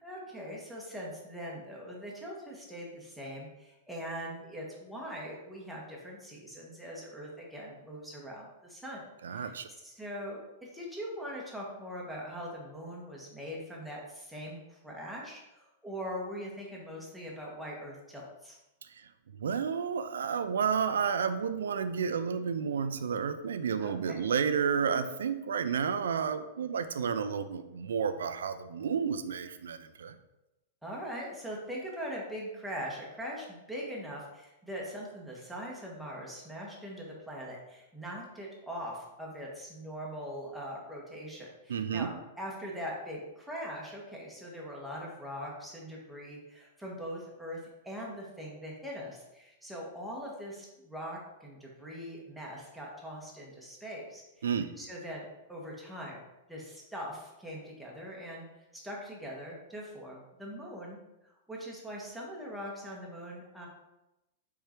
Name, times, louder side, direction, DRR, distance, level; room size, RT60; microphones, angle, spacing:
voice 1, 0.0-9.5 9.8-18.6 23.8-24.2 30.8-42.1 42.4-54.5 54.8-56.2 56.5-61.0 61.5-63.7, equal, ahead, -4 dB, 1.6 m, -42 dB
voice 2, 9.2-9.7 19.0-19.1 19.4-30.2 41.7-42.1 54.4-54.7, right 6 dB, 90° right, 10 dB, 0.5 m, -31 dB
5.0 x 4.5 x 4.5 m, 0.98 s
hypercardioid pair, 135°, 0 cm